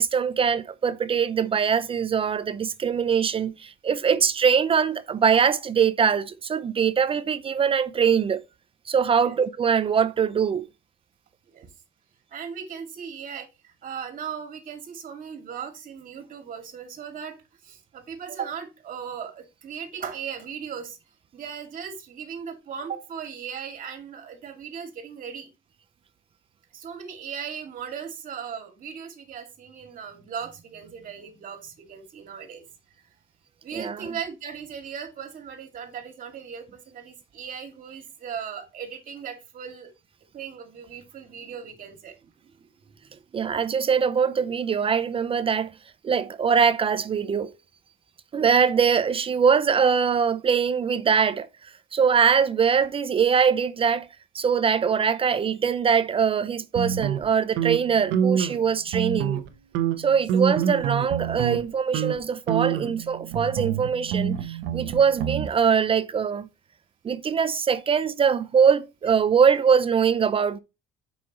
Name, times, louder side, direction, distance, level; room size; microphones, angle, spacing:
voice 1, 0.0-8.4 8.9-10.6 33.7-34.0 43.3-45.7 46.0-47.5 48.3-51.5 51.9-54.1 54.3-59.4 60.0-66.5 67.0-70.6, right 6 dB, 35° right, 0.5 m, -22 dB
voice 2, 12.3-17.4 17.6-21.0 21.3-25.5 26.7-32.6 33.6-39.9 40.3-43.2, right 7 dB, 50° right, 2.2 m, -38 dB
sound 1, 56.7-58.6 58.9-59.5 59.7-61.6 61.9-62.2 62.5-65.5, right 8 dB, 90° right, 0.9 m, -27 dB
7.5 x 5.5 x 3.0 m
cardioid pair, 110°, 17 cm